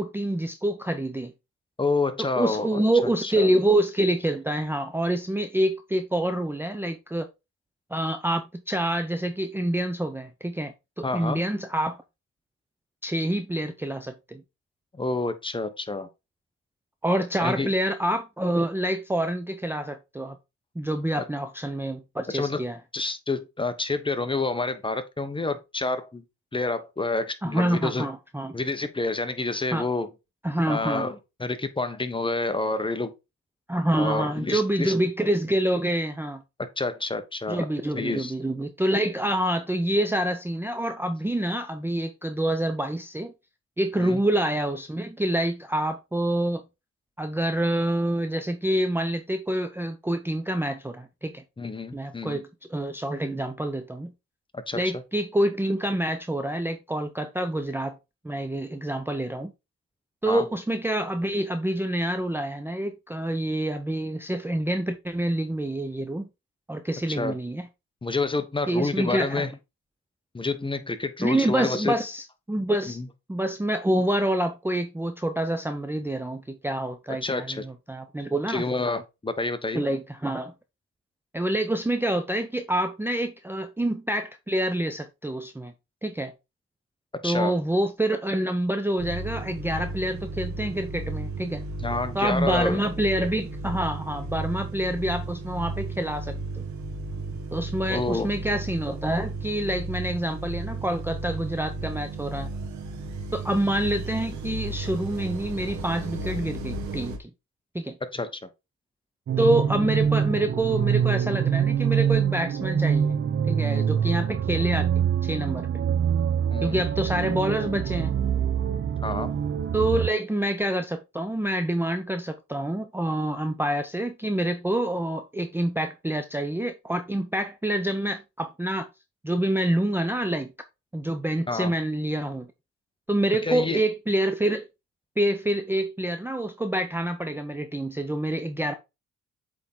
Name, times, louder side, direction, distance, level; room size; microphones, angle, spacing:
voice 1, 0.0-1.3 2.2-7.3 7.9-12.0 13.0-14.4 17.0-20.4 20.8-22.8 27.4-28.6 29.7-29.9 30.4-31.0 33.7-36.4 37.5-43.3 43.8-46.6 47.2-51.4 51.9-54.1 54.7-58.0 58.2-59.5 60.2-66.3 66.7-67.7 68.7-69.4 71.2-73.0 73.3-78.6 79.7-80.5 81.3-85.7 86.0-86.3 87.2-91.6 92.1-96.6 97.5-102.5 103.3-107.3 107.7-108.0 109.4-113.2 113.5-115.8 116.6-118.1 119.7-128.9 129.2-130.5 130.9-132.5 133.1-134.7 135.2-138.7, right 1 dB, 5° right, 0.6 m, -27 dB
voice 2, 1.8-2.8 3.2-3.5 11.0-11.4 14.9-16.1 17.4-17.7 22.3-22.6 22.9-26.2 26.5-28.1 28.5-30.1 30.7-33.1 33.9-34.9 36.6-37.7 37.9-38.3 44.0-44.2 51.6-52.4 54.5-54.8 60.3-60.4 67.1-67.4 68.0-69.5 70.3-71.9 72.9-73.1 77.2-77.7 78.5-79.8 87.2-87.5 91.8-92.8 97.9-98.3 108.1-108.4 116.5-116.8 119.0-119.3 131.5-131.7 133.4-133.8, left 3 dB, 15° left, 1.0 m, -28 dB
The laundrymachine, 89.0-107.2, right 2 dB, 65° right, 1.7 m, -34 dB
sound 1, 109.3-120.1, right 8 dB, 45° right, 0.8 m, -25 dB
8.1 x 3.7 x 3.8 m
cardioid pair, 90°, 30 cm